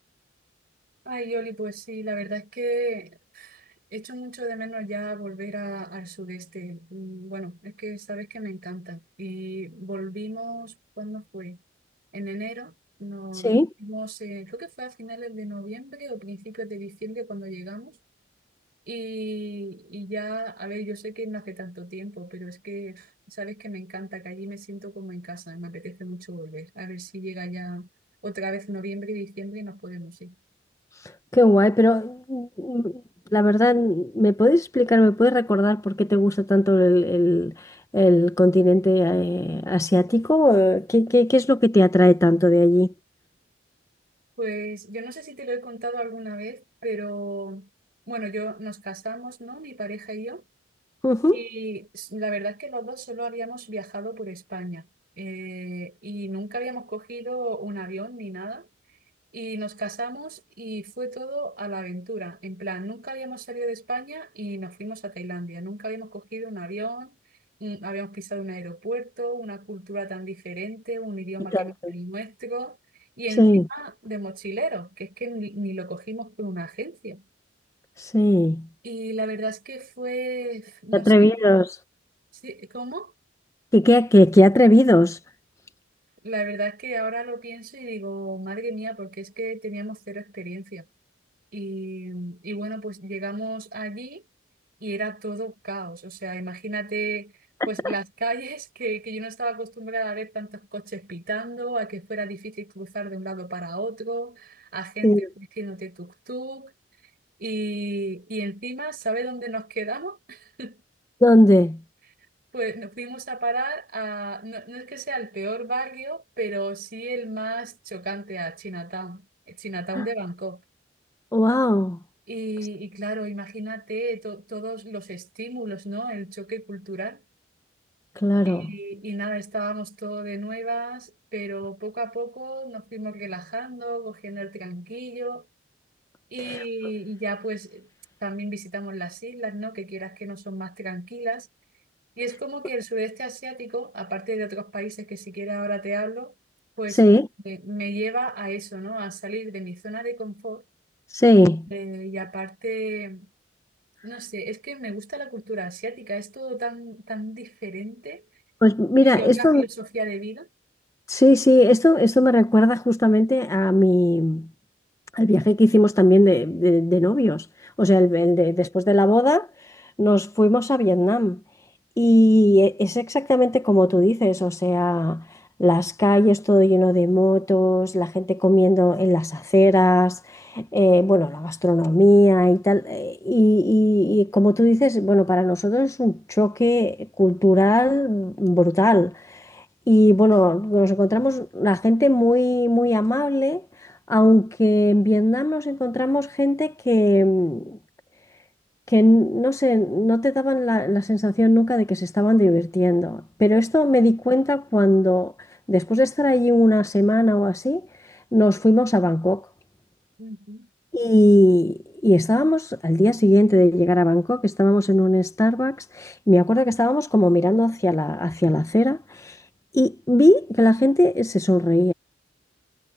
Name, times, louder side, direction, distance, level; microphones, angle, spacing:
voice 1, 1.0-3.6 3.9-11.6 12.1-18.0 18.9-27.9 28.2-30.3 44.4-47.7 48.1-50.4 51.3-54.9 55.2-58.7 59.3-67.2 67.6-72.8 73.2-77.2 78.8-81.3 82.4-83.1 86.2-90.9 91.5-94.2 94.8-97.3 97.7-106.7 107.4-110.8 112.5-120.6 122.3-127.2 128.5-135.4 136.3-137.9 138.2-141.5 142.2-146.3 146.8-147.2 147.4-150.6 151.7-153.3 154.0-158.2 159.0-160.5 210.2-210.7, right 2 dB, 55° right, 5.1 m, -33 dB
voice 2, 31.3-33.0 33.3-42.9 51.0-51.4 71.5-71.9 73.4-73.7 78.0-78.7 80.9-81.8 83.7-85.2 97.8-97.9 105.0-105.3 111.2-111.8 120.0-120.1 121.3-122.0 128.2-128.7 136.5-136.6 147.0-147.3 151.1-151.6 158.6-159.6 161.1-164.5 165.1-167.5 167.8-169.5 170.0-171.4 172.0-175.2 175.6-197.8 198.9-205.3 205.7-207.8 208.3-209.5 210.9-219.4 219.7-221.9, left 1 dB, 15° left, 0.7 m, -18 dB
head